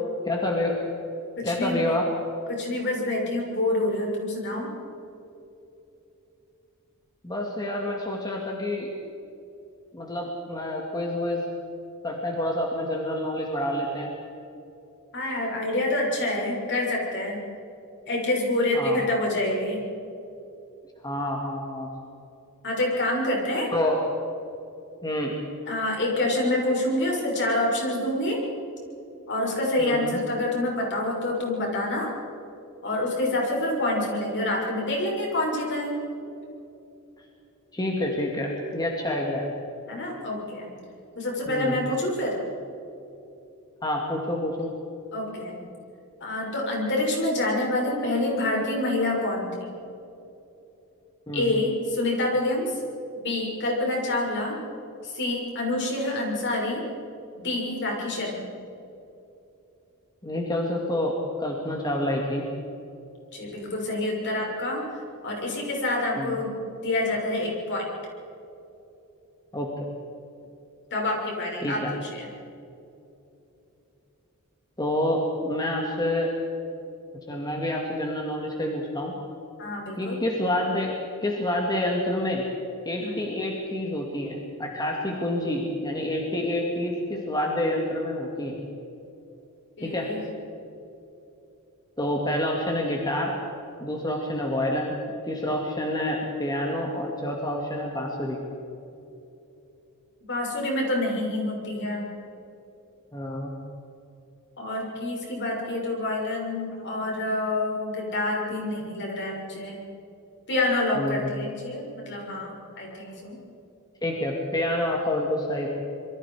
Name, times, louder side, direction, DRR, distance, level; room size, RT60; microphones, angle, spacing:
voice 1, 0.2-0.8 1.4-2.1 7.2-8.9 9.9-11.4 12.0-14.1 18.7-19.0 21.0-21.9 23.7-24.0 25.0-25.3 29.8-30.2 37.7-39.5 41.5-41.8 43.8-44.7 51.3-51.5 60.2-62.5 66.2-66.4 69.5-69.7 71.6-72.0 74.8-76.3 77.1-79.1 80.0-81.0 81.2-82.4 82.8-88.6 89.8-90.1 92.0-93.4 93.8-94.9 95.3-98.4 103.1-103.5 110.9-111.3 114.0-115.8, left 1 dB, 20° left, -1 dB, 2.3 m, -28 dB
voice 2, 1.4-1.8 2.5-4.7 15.1-17.4 18.1-19.8 22.6-23.7 25.7-28.4 29.3-32.1 32.8-35.9 39.9-40.7 41.1-42.4 45.1-45.6 46.2-49.7 51.3-52.8 53.2-54.6 55.0-56.8 57.3-58.4 63.3-64.8 65.2-66.5 66.8-67.9 70.9-72.3 79.6-80.2 83.0-83.2 89.8-90.2 100.3-102.0 104.6-109.8 110.5-113.4, left 1 dB, 55° left, -1 dB, 6.5 m, -27 dB
27.0 x 23.0 x 5.0 m, 2.9 s
head